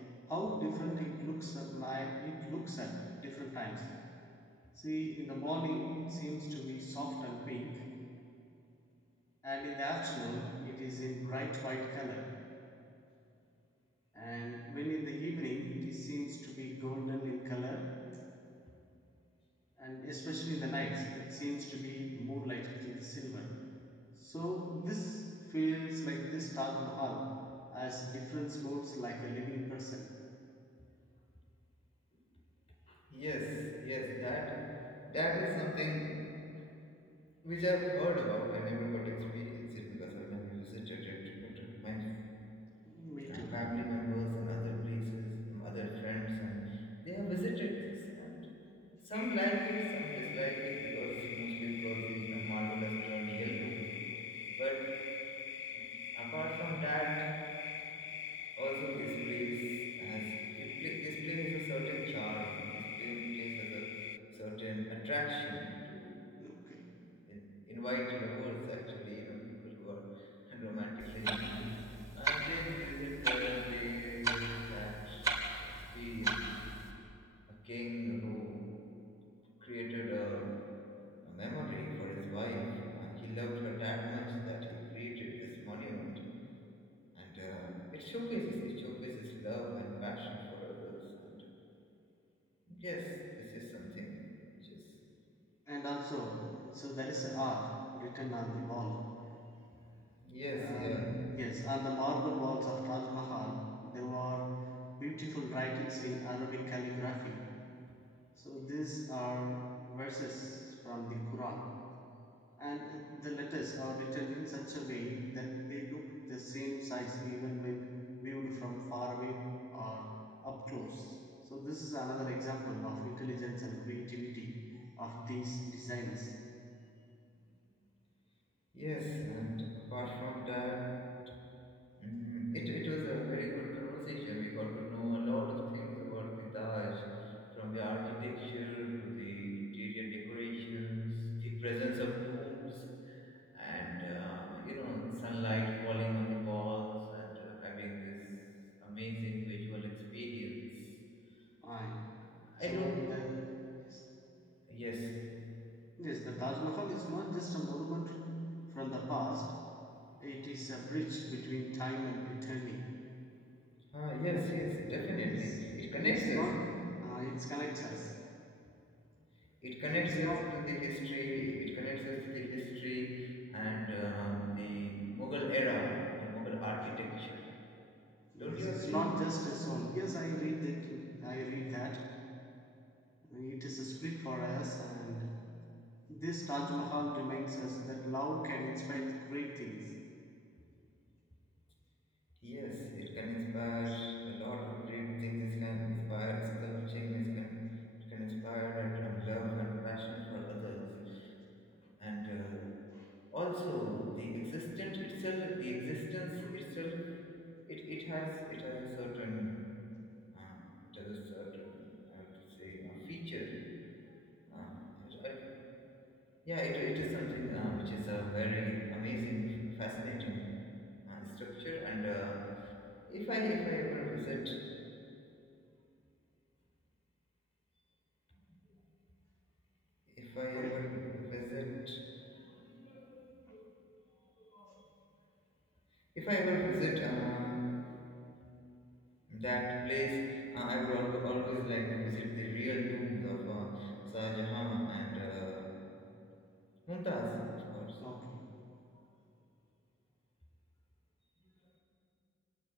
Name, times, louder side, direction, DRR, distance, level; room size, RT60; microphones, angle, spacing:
voice 1, 0.3-3.9 4.7-7.8 9.4-12.3 14.1-18.0 19.8-23.6 24.2-27.4 27.7-30.1 34.2-34.5 42.8-43.6 66.4-66.9 95.7-99.4 100.6-107.6 108.4-111.7 112.6-117.9 118.2-120.2 120.4-121.2 121.5-126.3 130.1-130.2 151.6-152.1 152.6-154.0 156.0-159.6 160.2-163.0 164.3-164.5 165.1-165.6 165.9-168.2 169.9-170.6 178.3-182.2 183.3-185.4 186.1-190.0 202.9-203.1 206.4-206.5 230.5-230.8 240.9-241.1 248.0-248.6, equal, 15° left, -3 dB, 2.2 m, -40 dB
voice 2, 32.9-34.7 35.1-36.3 37.4-42.2 43.2-48.5 49.0-53.8 54.6-55.0 55.7-55.8 56.1-57.4 58.6-64.0 64.3-66.2 66.9-75.4 75.9-76.6 77.5-78.8 79.6-80.7 81.2-86.3 87.1-91.4 92.7-94.3 94.7-94.8 100.2-101.2 128.7-131.0 132.0-148.2 148.8-150.6 152.5-153.0 154.7-155.3 163.9-166.6 169.6-177.4 178.3-179.2 192.4-197.8 198.1-201.3 202.0-202.8 203.3-207.2 207.7-209.7 210.3-213.7 214.5-215.5 216.4-220.6 221.1-222.7 223.0-224.6 228.5-228.6 230.1-232.0 232.4-233.7 234.4-234.8 236.1-237.9 239.3-245.7 246.9-248.0, equal, 35° left, 1 dB, 4.9 m, -39 dB
sound 1, 49.1-64.2, left 9 dB, 75° left, 0.6 m, -43 dB
Clock, 71.0-76.9, right 2 dB, 20° right, 3.2 m, -38 dB
26.5 x 20.5 x 8.7 m, 2.7 s
head